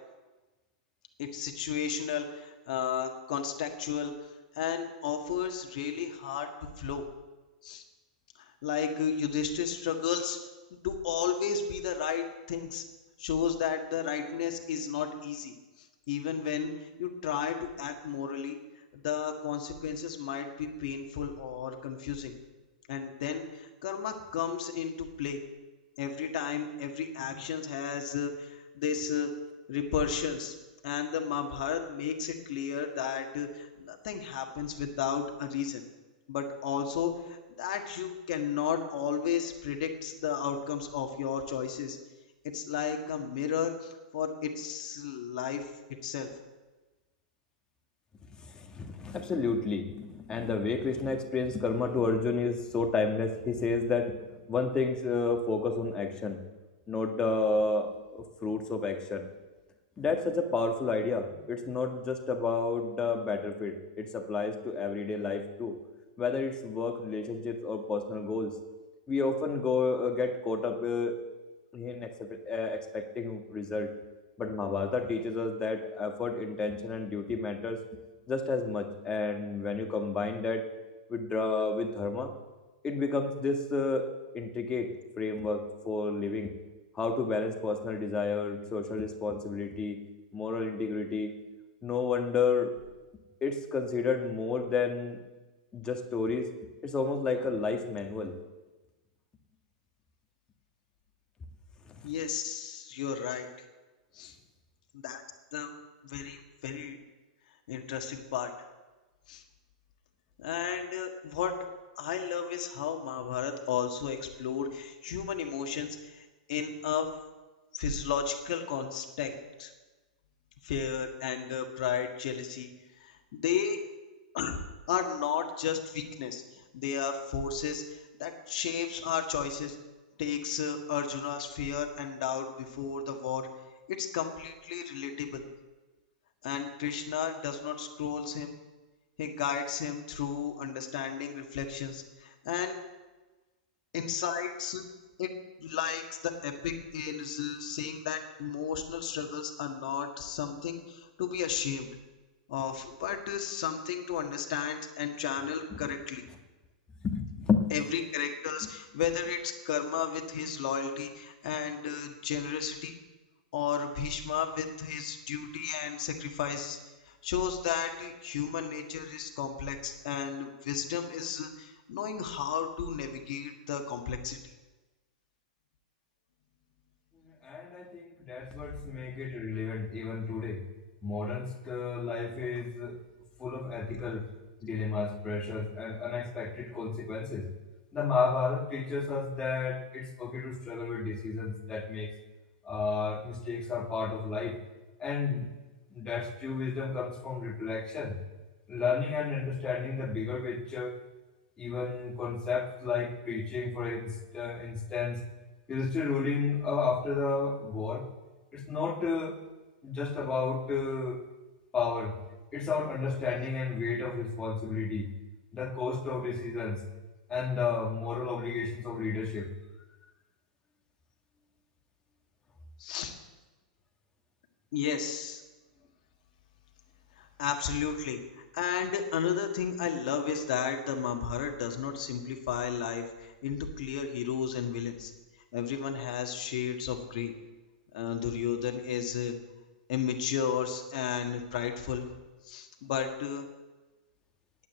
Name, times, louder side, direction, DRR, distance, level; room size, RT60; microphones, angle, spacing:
voice 1, 1.2-4.1 4.6-6.5 6.8-7.0 7.6-7.8 8.6-10.4 10.8-12.8 13.2-16.7 17.0-18.6 18.9-22.3 22.9-25.4 26.0-29.3 29.7-30.5 30.8-35.8 36.3-42.0 42.5-45.7 46.0-46.3 102.0-103.5 104.1-104.3 104.9-105.2 105.5-105.7 106.0-107.0 107.7-108.5 109.3-109.4 110.4-111.6 112.0-117.1 117.7-119.3 119.6-119.7 120.6-122.7 123.0-123.8 124.3-124.6 124.9-126.4 126.7-129.8 130.2-133.5 133.9-135.5 136.4-138.5 139.2-142.8 143.9-144.8 145.2-145.3 145.6-151.9 152.5-156.2 157.7-162.9 163.5-166.8 167.0-174.4 178.6-178.7 222.8-223.1 224.7-225.4 227.2-235.1 235.5-237.3 237.9-239.3 239.9-242.1 242.4-243.4, left 8 dB, 65° left, 4 dB, 1.7 m, -33 dB
voice 2, 48.4-54.2 54.5-56.4 56.9-59.3 60.0-65.8 66.2-68.6 69.1-71.2 71.7-73.9 74.4-77.8 78.3-80.6 81.1-82.3 82.8-84.1 84.3-86.6 86.9-90.0 90.3-91.3 91.8-92.7 93.4-95.2 95.7-96.5 96.8-98.3 101.9-102.1 155.7-155.9 157.0-157.7 177.2-180.6 181.0-183.0 183.4-184.3 184.6-187.5 187.9-192.1 192.6-194.6 195.0-195.5 195.9-198.2 198.7-201.0 201.6-205.2 205.7-208.1 208.5-209.4 209.8-211.2 211.7-212.2 212.5-215.1 215.5-216.8 217.3-219.5, left 4 dB, 20° left, 4 dB, 1.8 m, -31 dB
9.5 x 9.2 x 8.2 m, 1.2 s
hypercardioid pair, 120°, 4 cm